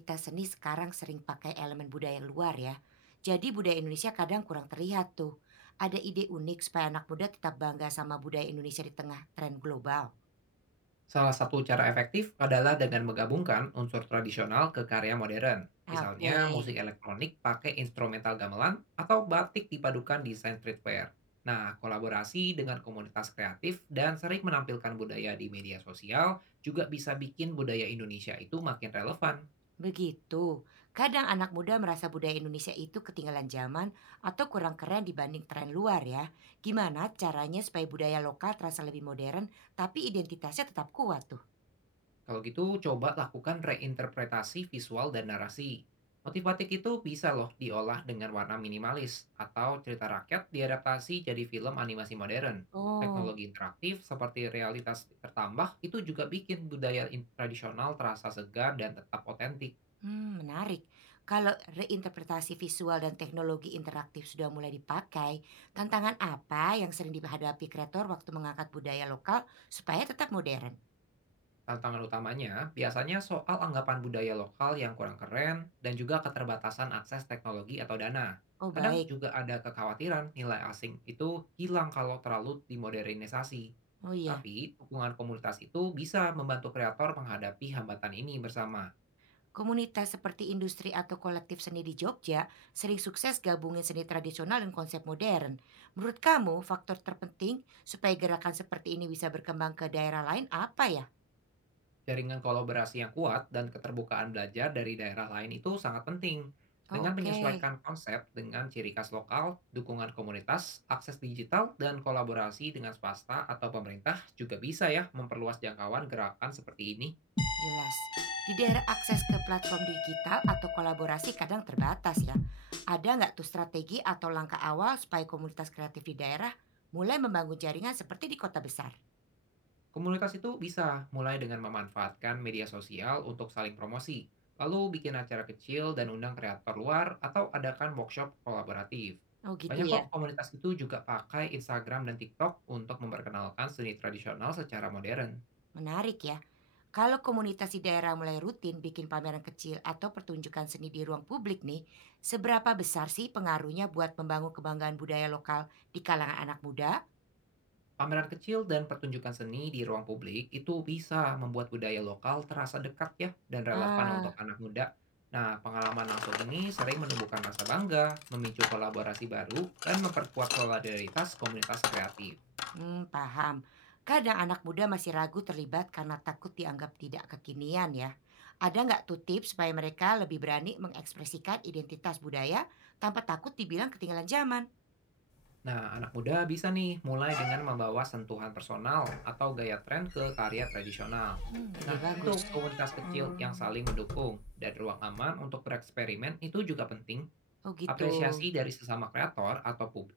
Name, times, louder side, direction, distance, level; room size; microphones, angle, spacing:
voice 1, 0.0-2.8 3.2-10.1 15.9-16.7 29.8-30.6 30.9-32.9 33.2-41.4 52.7-53.3 60.0-70.8 78.6-79.0 84.0-84.4 89.5-97.6 97.9-101.1 106.9-107.6 117.6-118.1 118.5-126.5 126.9-128.9 139.4-140.0 145.7-146.4 146.9-155.6 156.0-157.0 163.7-164.3 172.7-184.7 191.5-192.4 197.6-198.4, right 6 dB, 90° right, 0.4 m, -34 dB
voice 2, 11.1-15.7 15.9-21.1 21.4-26.4 26.6-29.5 42.3-45.8 46.3-49.2 49.6-52.6 53.1-55.0 55.4-59.0 59.3-59.7 71.7-78.4 78.8-83.7 84.3-88.9 102.1-106.5 106.9-117.1 129.9-134.2 134.6-139.1 139.7-145.4 158.0-164.9 165.3-172.4 185.6-191.4 191.8-197.2 197.9-200.1, right 3 dB, 35° right, 0.6 m, -35 dB
sound 1, 117.4-121.4 121.8-122.8, left 2 dB, 20° left, 0.6 m, -34 dB
sound 2, 165.8-172.3 172.6-172.8, left 10 dB, 75° left, 0.3 m, -37 dB
sound 3, 185.5-185.6 185.9-186.3 186.7-186.8 187.2-188.0 189.0-194.5 195.1-195.2, left 2 dB, 45° left, 1.3 m, -42 dB
5.2 x 2.7 x 2.2 m
head